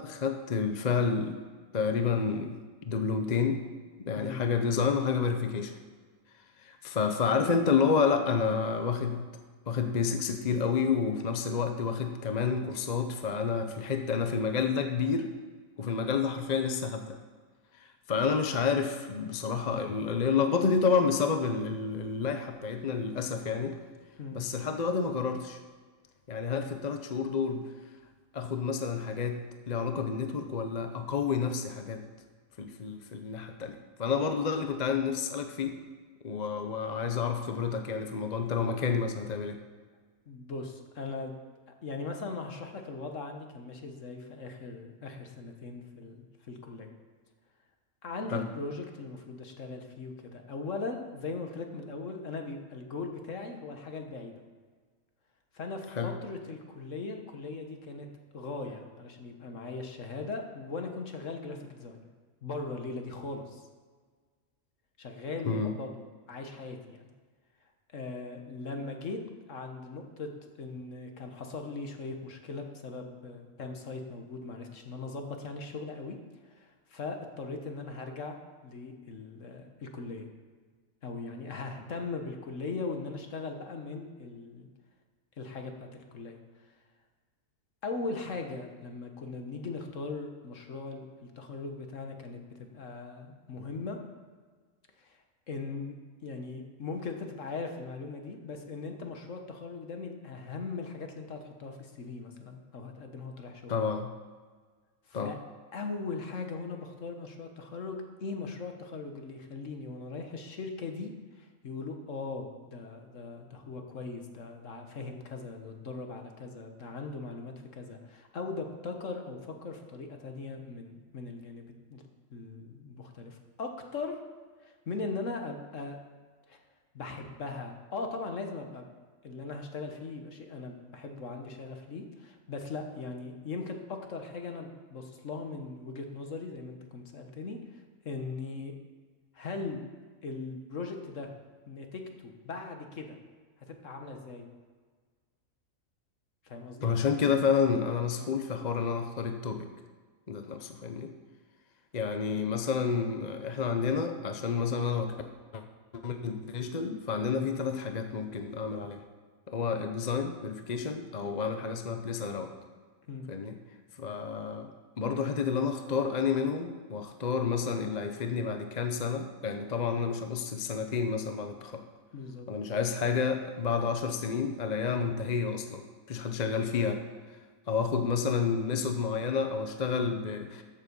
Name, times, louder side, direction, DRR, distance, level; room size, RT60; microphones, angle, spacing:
voice 1, 0.0-1.4 1.7-2.6 2.8-3.6 4.1-5.7 6.6-9.3 9.7-15.3 15.8-17.2 18.1-23.8 24.3-25.6 26.3-27.6 28.3-29.4 29.7-32.1 32.6-35.8 36.2-39.6 48.3-48.5 56.0-56.1 65.5-65.7 103.7-104.1 105.1-105.3 146.8-149.7 150.3-151.1 151.9-155.1 155.5-155.6 156.0-159.0 159.5-162.5 163.3-163.5 164.0-164.7 165.0-171.8 172.5-177.0 177.7-180.6, left 5 dB, 40° left, 6 dB, 0.7 m, -29 dB
voice 2, 40.3-41.3 41.8-46.9 48.0-54.4 55.5-58.1 58.3-62.1 62.4-63.6 65.0-67.1 67.9-69.2 69.5-76.2 76.5-78.4 78.6-80.3 81.0-84.7 85.4-86.4 87.8-94.0 95.0-95.2 95.5-95.9 96.2-103.8 105.1-105.4 105.7-121.6 121.9-122.0 122.3-124.2 124.6-126.0 126.5-126.6 126.9-128.9 129.2-138.7 139.3-139.8 140.2-141.3 141.7-143.2 143.7-144.5 146.4-146.9 148.2-148.3 163.1-163.3 172.1-172.5, left 3 dB, 65° left, 4 dB, 1.6 m, -39 dB
13.5 x 7.5 x 5.4 m, 1.5 s
omnidirectional pair, 1.4 m